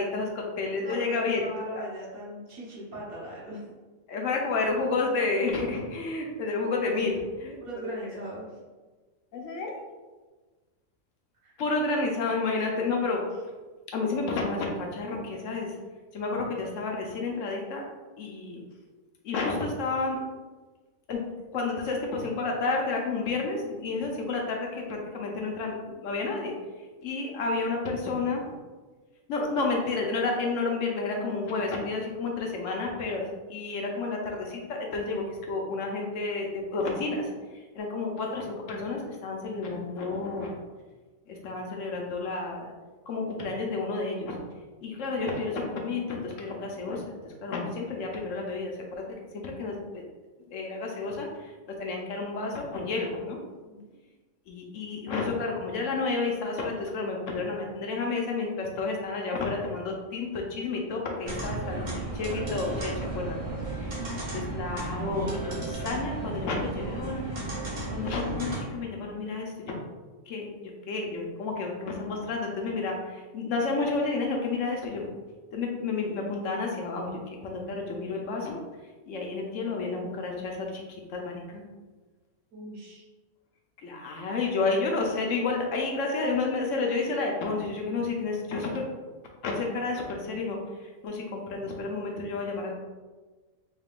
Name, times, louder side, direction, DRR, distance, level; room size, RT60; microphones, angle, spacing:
voice 1, 0.0-1.4 1.7-1.9 4.1-7.9 9.3-9.7 11.6-13.2 13.9-15.7 16.1-17.8 18.2-18.6 19.2-20.2 21.1-21.2 21.5-26.5 27.0-28.6 29.3-37.3 37.7-40.5 41.3-42.7 43.1-44.4 44.8-49.0 49.3-50.0 50.5-53.4 54.5-63.4 63.8-63.9 64.3-67.4 67.9-69.8 70.3-75.1 75.5-78.6 79.1-81.6 83.8-88.8 89.4-92.7, left 3 dB, 70° left, 0 dB, 1.0 m, -31 dB
voice 2, 0.8-3.7 7.6-8.5 11.4-11.5 53.7-53.8 82.5-83.0, right 1 dB, 90° right, -6 dB, 1.6 m, -39 dB
sound 1, 61.2-68.6, right 2 dB, 40° right, 0.7 m, -34 dB
3.7 x 3.5 x 2.4 m, 1.3 s
omnidirectional pair, 1.4 m